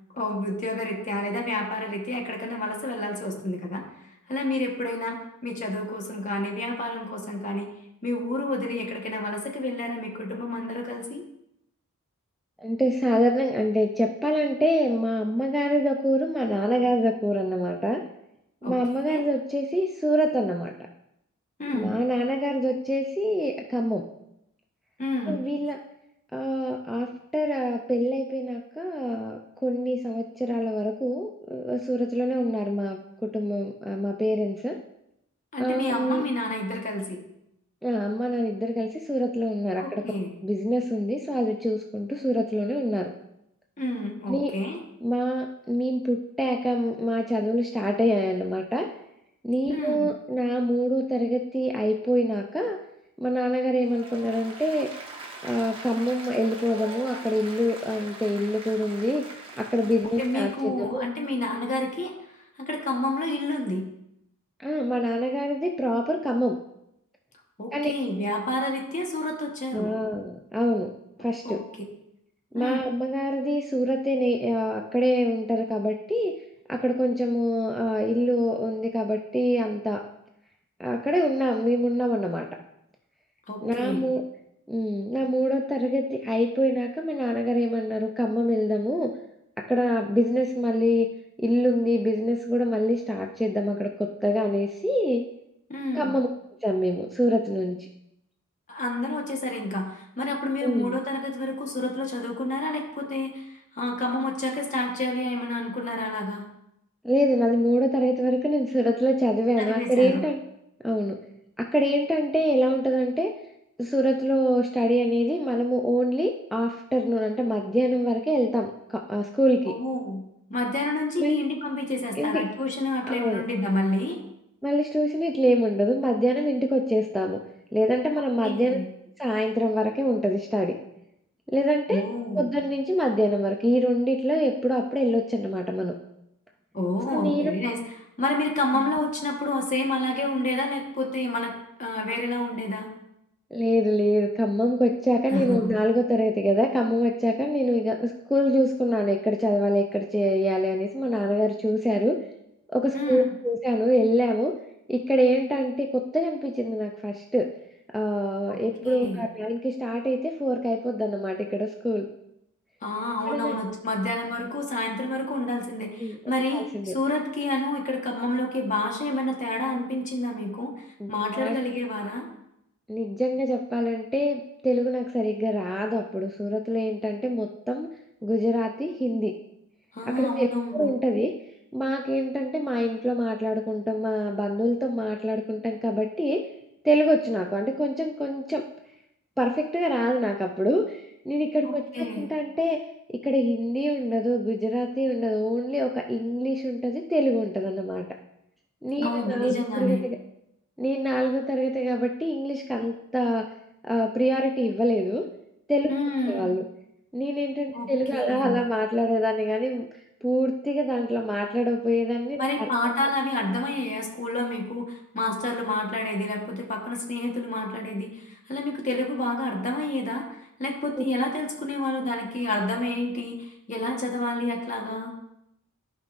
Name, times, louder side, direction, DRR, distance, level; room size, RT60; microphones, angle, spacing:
voice 1, 0.1-3.8 4.3-7.7 8.0-11.2 18.6-18.8 19.1-19.2 21.6-22.0 25.0-25.4 35.5-37.2 39.8-40.3 43.8-44.8 49.7-50.1 60.2-62.1 62.6-63.9 67.6-70.0 71.4-71.6 72.5-72.8 83.5-84.1 95.7-96.2 98.7-103.5 103.8-106.4 109.6-110.2 119.7-120.2 120.5-124.2 128.4-128.9 131.9-132.5 136.7-137.8 138.2-142.9 145.3-145.8 152.9-153.3 158.5-159.2 162.8-172.3 179.9-181.0 191.6-192.3 199.0-200.0 205.9-206.5 207.7-207.9 208.2-208.6 212.4-220.3 220.6-225.1, left 2 dB, 35° left, 1 dB, 1.3 m, -29 dB
voice 2, 12.6-18.0 18.7-20.7 21.8-24.0 25.3-25.8 26.3-27.1 27.3-34.8 35.6-36.2 37.8-40.0 40.4-43.1 44.3-44.5 45.0-48.9 49.4-52.8 53.2-54.9 55.4-59.2 59.6-61.1 64.6-66.5 67.7-67.9 69.7-70.9 71.2-71.6 72.5-76.3 76.7-80.0 80.8-82.5 83.6-84.2 84.7-89.1 89.7-91.1 91.4-95.2 95.9-96.3 96.6-97.8 100.6-101.0 107.0-110.4 110.8-111.2 111.7-113.3 113.8-118.7 119.1-119.7 121.2-121.4 122.2-122.4 123.1-123.4 124.6-127.4 127.7-128.8 129.2-130.7 131.5-132.0 132.3-135.9 137.1-137.5 138.7-138.8 143.5-152.1 152.7-154.5 154.9-157.5 157.9-162.0 163.3-163.6 166.0-166.2 166.5-166.9 171.0-171.6 172.9-177.9 178.2-179.3 180.2-181.3 181.7-186.4 186.8-188.6 189.4-191.0 191.3-192.8 193.2-198.0 198.8-200.2 200.8-203.4 203.9-205.2 205.7-205.9 206.3-206.6 207.1-209.9 210.2-212.7 221.0-221.1, equal, ahead, 1 dB, 0.4 m, -25 dB
Applause, 53.8-60.6, right 2 dB, 25° right, 1.1 m, -42 dB
14.0 x 5.3 x 2.5 m, 0.78 s
head